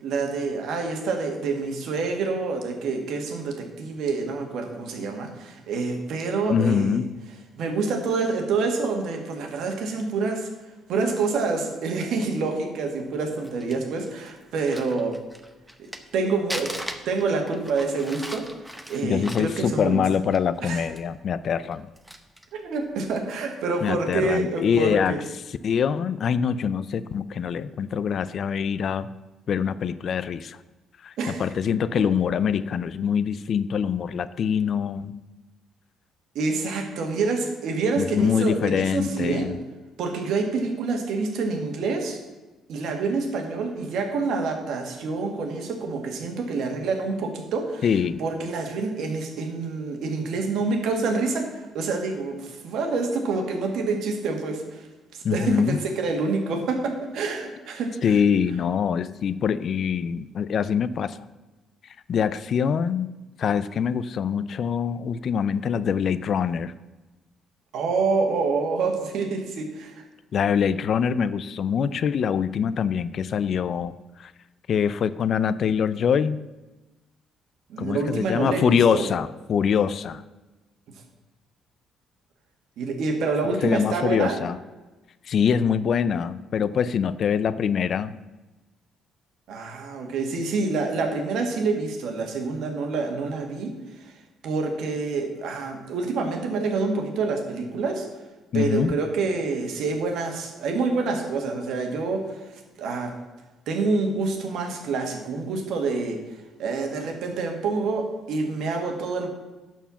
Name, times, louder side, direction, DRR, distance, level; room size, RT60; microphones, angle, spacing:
voice 1, 0.0-7.0 7.6-10.5 10.9-15.2 15.8-16.7 17.1-18.5 18.9-20.0 20.6-20.8 22.5-25.2 31.2-31.4 36.4-39.5 40.0-42.2 42.7-47.8 48.2-54.9 55.1-58.0 67.7-70.0 77.7-79.1 82.8-84.4 89.5-94.1 94.4-98.1 98.5-102.5 102.8-103.2 103.7-106.2 106.6-109.3, right 4 dB, 70° right, 3 dB, 1.9 m, -27 dB
voice 2, 6.5-7.1 19.0-21.9 23.8-25.2 25.5-29.1 29.5-30.6 31.0-35.1 38.0-39.6 47.8-48.2 55.2-55.8 58.0-61.2 62.1-63.1 63.4-66.7 70.3-74.3 74.7-76.4 77.8-80.2 83.6-84.6 85.2-88.2 98.5-98.9, left 7 dB, 50° left, 16 dB, 0.4 m, -24 dB
Crumpling crinkling, 13.2-16.1 16.5-20.6 21.0-21.1 21.6-22.5 23.1-23.3, right 1 dB, 5° right, 0.8 m, -38 dB
11.5 x 4.6 x 7.1 m, 1.1 s
cardioid pair, 115°, 0 cm